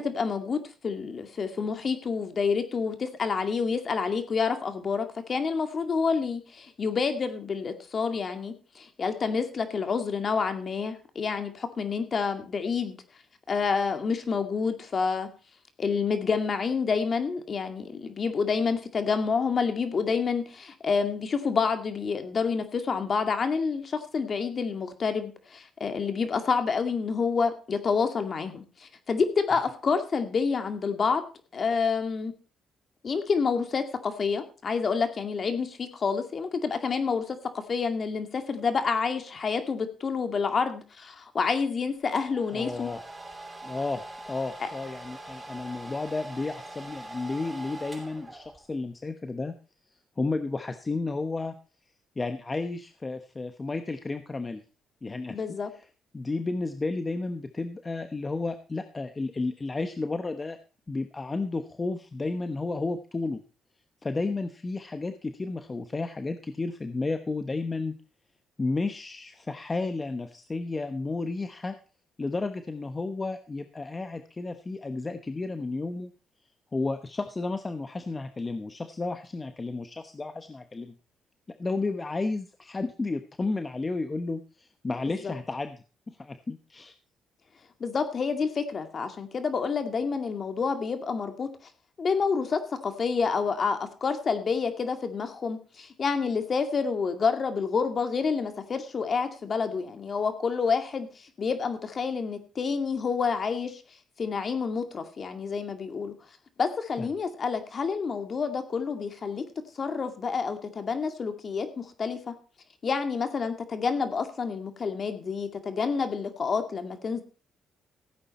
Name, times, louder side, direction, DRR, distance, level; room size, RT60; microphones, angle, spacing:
voice 1, 0.0-13.0 13.5-15.3 15.8-31.2 31.5-32.3 33.0-42.9 44.6-44.7 55.3-55.7 85.2-85.3 87.8-91.5 92.0-103.8 104.2-106.1 106.6-109.4 109.8-112.3 112.8-117.2, left 5 dB, 45° left, 8 dB, 2.3 m, -28 dB
Domestic sounds home sounds, 42.1-48.8, right 2 dB, 15° right, 6.4 m, -43 dB
voice 2, 42.5-43.0 43.6-49.5 50.2-51.5 52.2-54.6 55.0-55.4 55.8-55.9 56.1-60.6 60.9-63.4 64.0-67.9 68.6-71.7 72.2-76.1 76.7-80.9 81.6-86.9 107.0-107.1, left 3 dB, 25° left, 9 dB, 1.0 m, -32 dB
16.0 x 8.8 x 4.3 m, 0.36 s
cardioid pair, 90°, 0 cm